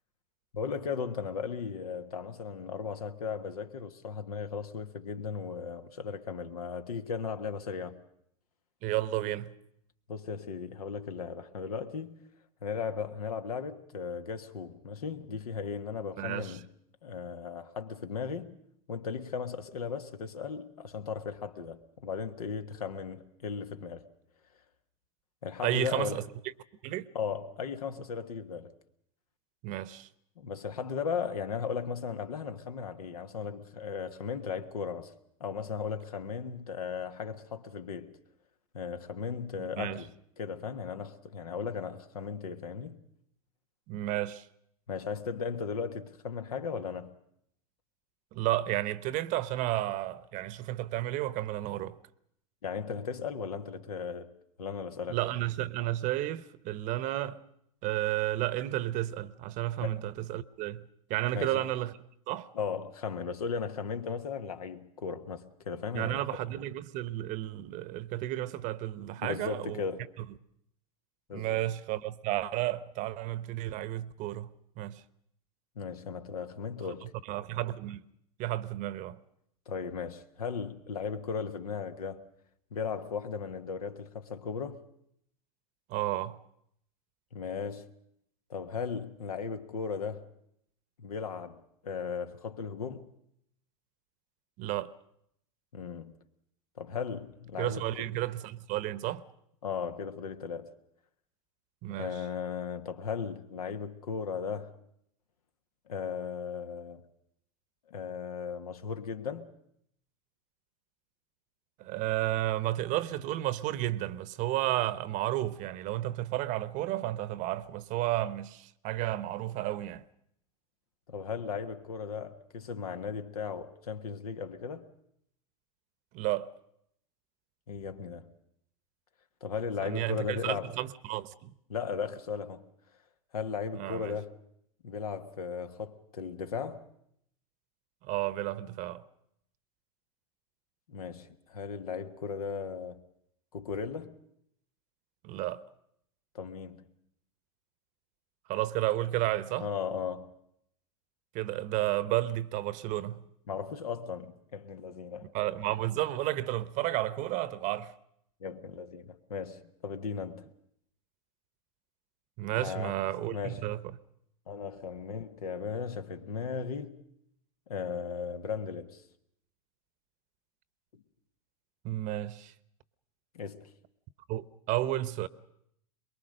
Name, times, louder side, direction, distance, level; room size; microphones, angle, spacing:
voice 1, 0.5-7.9 10.1-12.2 12.6-16.7 17.0-18.5 18.9-24.0 25.4-26.2 27.1-28.7 30.4-35.1 35.4-38.1 38.7-40.1 40.4-43.0 44.9-47.1 52.6-54.3 54.6-55.2 59.8-60.0 61.3-61.6 62.5-66.2 69.2-70.1 71.3-71.6 75.7-77.1 79.7-82.2 82.7-84.8 87.3-87.9 88.5-90.3 91.0-93.1 95.7-96.2 96.8-98.1 99.6-100.7 102.0-104.7 105.9-107.0 107.9-109.5 121.1-124.8 127.7-128.3 129.4-130.7 131.7-132.6 133.3-134.3 134.8-136.8 140.9-143.0 143.5-144.1 146.3-146.9 149.6-150.3 153.5-155.3 158.4-160.4 162.5-163.0 163.3-163.6 164.5-167.0 167.7-169.0 170.9-171.0 173.3-173.7, left 6 dB, 80° left, 1.5 m, -36 dB
voice 2, 8.8-9.5 16.2-16.6 25.6-26.2 26.8-27.1 29.6-30.1 39.6-40.0 43.9-44.5 48.3-52.0 55.1-57.4 57.8-60.8 61.1-61.9 62.3-62.5 65.9-69.8 70.2-70.3 71.3-74.5 74.8-75.0 77.0-78.0 78.4-79.2 85.9-86.4 94.6-94.9 97.6-99.2 101.8-102.1 111.8-120.0 126.1-126.5 129.8-131.5 133.7-134.2 138.0-139.0 145.2-145.6 148.5-149.7 151.3-153.2 155.3-157.9 162.4-163.8 171.8-172.5 174.3-175.3, right 15 dB, 45° right, 0.9 m, -32 dB
23.0 x 22.0 x 6.6 m
hypercardioid pair, 100°, 19 cm